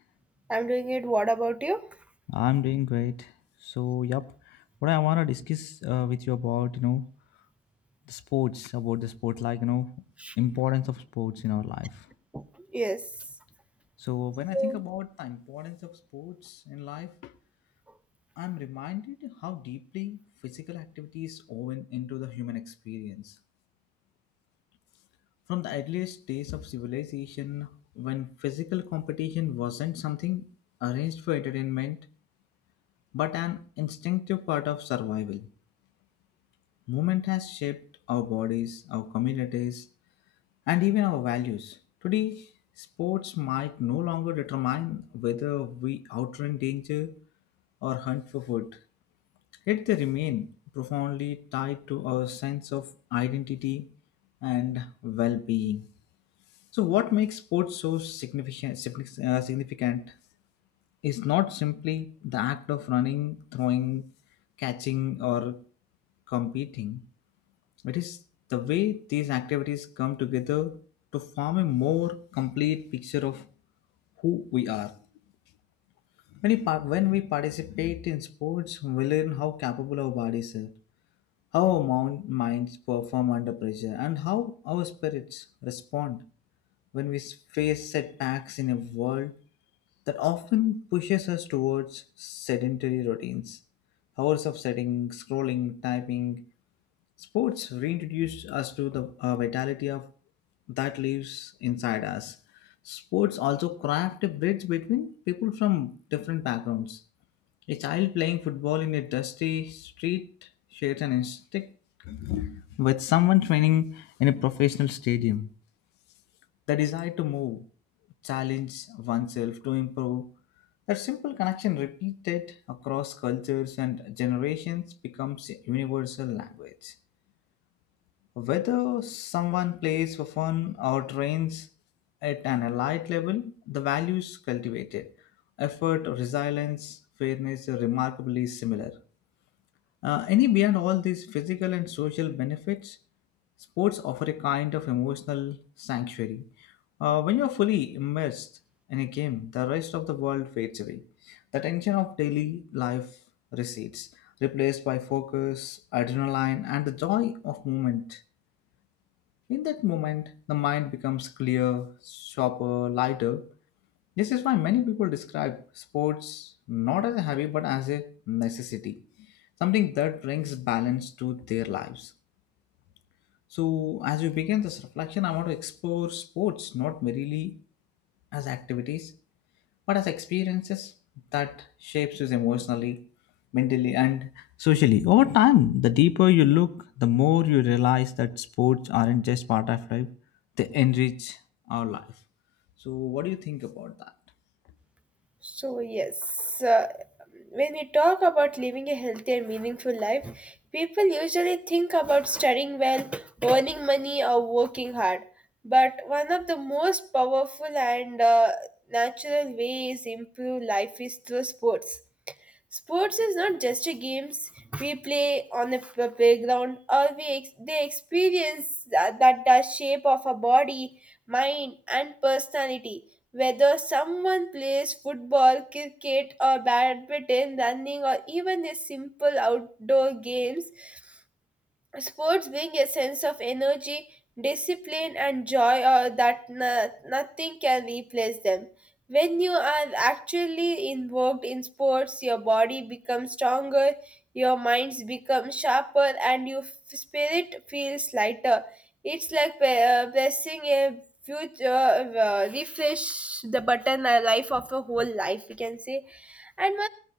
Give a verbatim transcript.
I'm doing it. What about you? I'm doing great. So, yep, what I want to discuss uh, with you about, you know, the sports, about the sport, like, you know, importance of sports in our life. Yes. So, when I think about the importance of sports in life, I'm reminded how deeply physical activity is woven into the human experience. From the earliest days of civilization, when physical competition wasn't something arranged for entertainment, but an instinctive part of survival. Movement has shaped our bodies, our communities, and even our values. Today, sports might no longer determine whether we outrun danger or hunt for food, yet they remain profoundly tied to our sense of identity and well being. So, what makes sports so significant, significant uh, significant is not simply the act of running, throwing, catching, or competing. It is the way these activities come together to form a more complete picture of who we are. When we, par- when we participate in sports, we learn how capable our bodies are, how our moun- minds perform under pressure, and how our spirits respond when we face setbacks in a world that often pushes us towards sedentary routines. Hours of sitting, scrolling, typing. Sports reintroduced us to the uh, vitality of that lives inside us. Sports also craft a bridge between people from different backgrounds. A child playing football in a dusty street shares an instinct with someone training in a professional stadium. The desire to move, challenge oneself to improve, that simple connection repeated across cultures and generations becomes a universal language. Whether someone plays for fun or trains at an elite level, the values cultivated effort, resilience, fairness are remarkably similar. Uh, any beyond all these physical and social benefits, sports offer a kind of emotional sanctuary. Uh, when you're fully immersed in a game, the rest of the world fades away. The tension of daily life recedes, replaced by focus, adrenaline, and the joy of movement. In that moment, the mind becomes clear, sharper, lighter. This is why many people describe sports not as a hobby but as a necessity, something that brings balance to their lives. So, as we begin this reflection, I want to explore sports not merely as activities but as experiences that shapes us emotionally, mentally, and socially. Over time, the deeper you look, the more you realize that sports aren't just part of life; they enrich our life. So, what do you think about that? So, yes, uh, when we talk about living a healthy and meaningful life, people usually think about studying well, earning money, or working hard. But one of the most powerful and uh, natural ways to improve life is through sports. Sports is not just a games we play on a p- playground or we ex- they experience that, that the shape of a body, mind and personality. Whether someone plays football, cricket or badminton, running or even a simple outdoor games, sports bring a sense of energy, discipline, and joy uh, that no- nothing can replace them. When you are actually involved in sports, your body becomes stronger, your minds become sharper, and your f- spirit feels lighter. It's like pre- uh, pressing a future uh, refresh the button, a life of a whole life, we can say. And one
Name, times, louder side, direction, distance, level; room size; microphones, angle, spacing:
voice 1, 0.5-1.9 10.2-10.3 12.3-12.4 12.7-13.0 14.5-14.8 195.4-196.9 197.3-205.2 205.6-212.0 212.9-218.6 218.9-220.9 221.3-223.0 223.3-231.0 231.9-234.0 234.4-238.7 239.1-244.0 244.3-248.7 249.0-251.0 251.3-256.9, right 1 dB, 5° right, 0.7 m, -25 dB
voice 2, 2.3-3.3 3.6-4.3 4.8-7.0 8.1-9.9 10.4-11.9 14.0-17.3 18.4-20.2 20.4-23.3 25.5-27.7 28.0-30.5 30.8-32.0 33.1-35.5 36.9-37.8 38.1-39.8 40.7-41.8 42.0-42.4 43.0-47.1 47.8-48.7 49.7-50.5 50.7-53.9 54.4-55.8 56.7-60.1 61.0-64.0 64.6-65.6 66.3-67.0 67.8-68.2 68.5-70.8 71.1-73.5 74.2-74.9 76.4-80.7 81.5-86.2 86.9-89.3 90.1-93.6 94.2-96.4 97.3-100.1 100.7-102.3 102.9-107.0 107.7-110.3 110.7-111.7 112.1-115.5 116.7-117.6 118.2-120.3 120.9-126.9 128.4-131.7 132.2-135.1 135.6-139.0 140.0-143.0 143.8-146.4 147.0-148.5 148.9-151.0 151.3-153.1 153.5-154.1 154.4-158.2 159.5-163.5 164.2-169.0 169.6-172.1 173.5-177.6 178.3-179.1 179.9-180.9 181.3-183.0 183.5-190.1 190.6-191.4 191.7-192.1 192.8-194.1, left 14 dB, 90° left, 0.7 m, -28 dB
19.0 x 14.5 x 2.8 m
cardioid pair, 110°, 17 cm